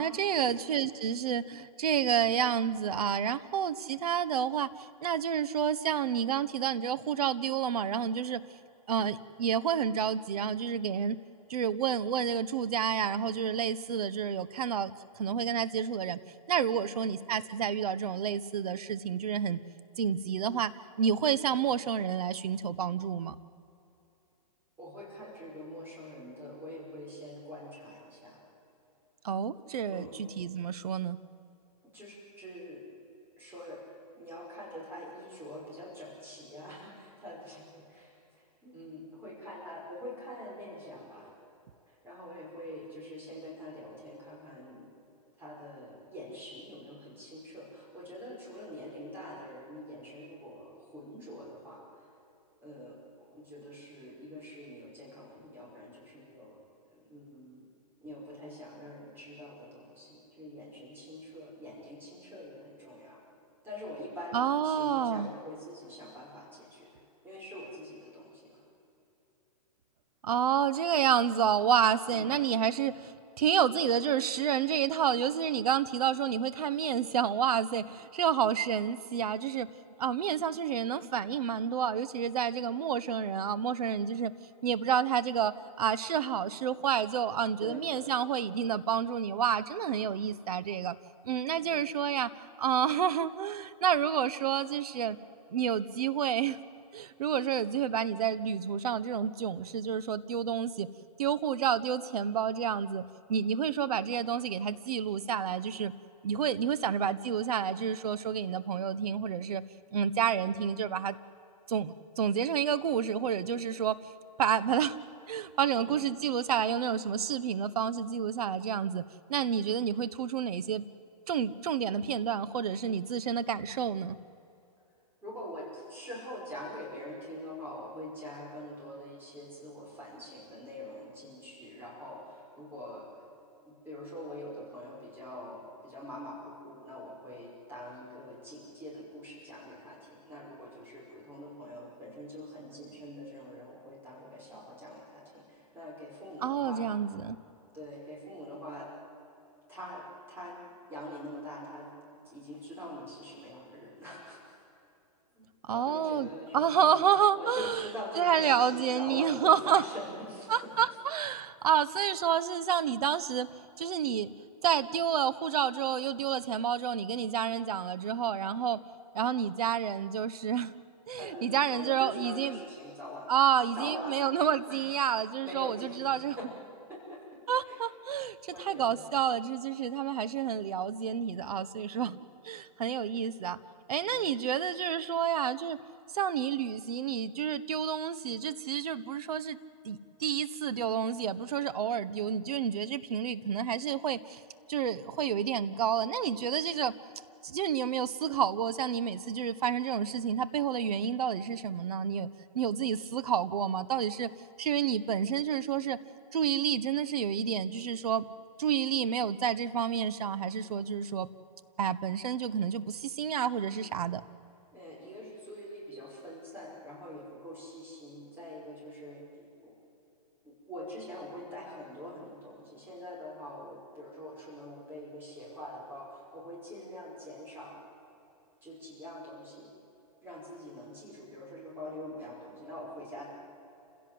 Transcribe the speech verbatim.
那这个确实是这个样子啊。然后其他的话，那就是说像你刚刚提到你这个护照丢了嘛，然后你就是，呃，也会很着急，然后就是给人就是问问这个住家呀，然后就是类似的就是有看到可能会跟他接触的人。那如果说你下次再遇到这种类似的事情，就是很紧急的话，你会向陌生人来寻求帮助吗？我会看这个陌生人的，我也会先观察一下。哦，这具体怎么说呢？就是说你要看着他衣着比较整齐呀，他嗯，会看他我会看面相吧。然后我也会就是先跟他聊天，看看他的眼神有没有很清澈。我觉得除了年龄大的人，眼神如果浑浊的话，呃，我觉得是一个是你有健康问题，要不然就是你有嗯，你有不太想让人知道的东西，就是眼神清澈，眼睛清澈也很重要。但是我一般情况下我哦。会自己想办法解决，因为是我自己的东西嘛。哦，这个样子哦。哇塞，那你还是挺有自己的就是识人这一套，尤其是你刚刚提到说你会看面相，哇塞，这个好神奇啊。就是，啊，面相确实也能反映蛮多啊，尤其是在这个陌生人啊，陌生人就是你也不知道他这个，啊，是好是坏，就啊，你觉得面对。相会一定地帮助你，哇，真的很有意思啊这个。嗯，那就是说呀，啊，那如果说就是你有机会如果说有机会把你在旅途上这种囧事，就是说丢东西，丢护照、丢钱包这样子，你你会说把这些东西给它记录下来，就是你会你会想着把它记录下来，就是说说给你的朋友听，或者是，嗯，家人听，就是把它总总结成一个故事，或者就是说把把它把整个故事记录下来，用那种什么视频的方式记录下来这样子。那你觉得你会突出哪些重重点的片段，或者是你自身的感受呢？如果我事后讲给别人听的话，我会加更多的一些自我反省的内容进去。然后如果比如说我有的朋友比较比较马马虎虎，那我会当一个警戒的故事讲给他听。那如果就是普通的朋友，本身就很谨慎的这种人，我会当一个笑话讲给他听。那给父母的哦，这话样子。对，给父母的话，他他养你那么大，他已经知道你是什么样的人了。他会觉哦，得说，哦，我就知道这太了个东西解你了。早晚会发生。啊，所以说是像你当时就是你在丢了护照之后，又丢了钱包之后，你跟你家人讲了之后，然后然后你家人就是你家人就我就知道这个是已经事情早晚啊，已经早晚没有那么惊讶了，就是说我就没有惊喜。知道这个这太搞笑了，这就是他们还是很了解你的啊，所以说很有意思啊。诶，那你觉得就是说呀，就是像你旅行，你就是丢东西，这其实就不是说是第第一次丢东西，也不是说是偶尔丢，你就是你觉得这频率可能还是会就是会有一点高的。那你觉得这个就是你有没有思考过，像你每次就是发生这种事情，它背后的原因到底是什么呢？你有你有自己思考过吗？到底是是因为你本身就是说是注意力真的是有一点就是说注意力没有在这方面上，还是说就是说，哎呀，本身就可能就不细心呀，或者是啥的？呃，一个是注意力比较分散，然后也不够细心。再一个就是我我之前我会带很多很多东西，现在的话，我比如说我出门我背一个斜挎的包，我会尽量减少就几样东西，让自己能记住。比如说这个包里有五样东西，那我回家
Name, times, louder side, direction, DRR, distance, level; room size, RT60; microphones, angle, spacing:
voice 1, 0.0-4.7 5.0-8.4 8.9-11.2 11.5-14.9 15.2-16.2 16.5-19.6 20.0-20.7 21.0-23.3 29.2-31.2 64.3-65.3 70.2-79.7 80.0-84.3 84.6-91.0 91.2-92.3 92.6-95.2 95.5-96.6 96.9-100.9 101.2-103.0 103.3-105.9 106.2-109.6 109.9-111.2 111.7-114.0 114.4-115.0 115.3-119.0 119.3-120.8 121.3-124.2 146.4-147.4 155.7-156.3 156.5-157.9 158.2-159.8 160.5-163.5 163.8-164.3 164.6-168.8 169.1-170.7 171.1-172.6 173.3-176.4 177.5-182.2 182.4-183.6 183.9-185.8 186.1-189.6 189.8-194.4 194.7-196.9 197.4-202.3 202.5-204.3 204.6-206.0 206.3-208.3 208.6-211.3 211.8-214.2, right 8 dB, 65° right, 16 dB, 1.1 m, -29 dB
voice 2, 24.8-28.4 29.9-30.2 31.9-32.8 33.4-33.8 34.1-38.1 38.4-41.3 41.9-44.9 45.4-51.8 52.6-56.6 56.9-57.7 58.0-63.2 63.6-68.6 72.1-72.4 87.6-88.1 91.5-91.9 115.7-116.0 125.2-133.1 133.6-146.8 147.7-148.9 149.7-150.6 150.9-151.9 152.2-154.6 155.3-155.4 155.7-157.0 157.3-160.8 171.2-174.3 174.7-175.0 175.4-176.0 176.4-176.5 176.9-177.3 177.6-177.8 178.5-179.1 181.9-182.1 184.0-184.3 214.7-219.7 220.4-227.8 228.6-229.7 230.2-233.3, equal, 10° right, -4 dB, 5.7 m, -44 dB
29.5 x 16.5 x 7.8 m, 2.9 s
hypercardioid pair, 155°, 21 cm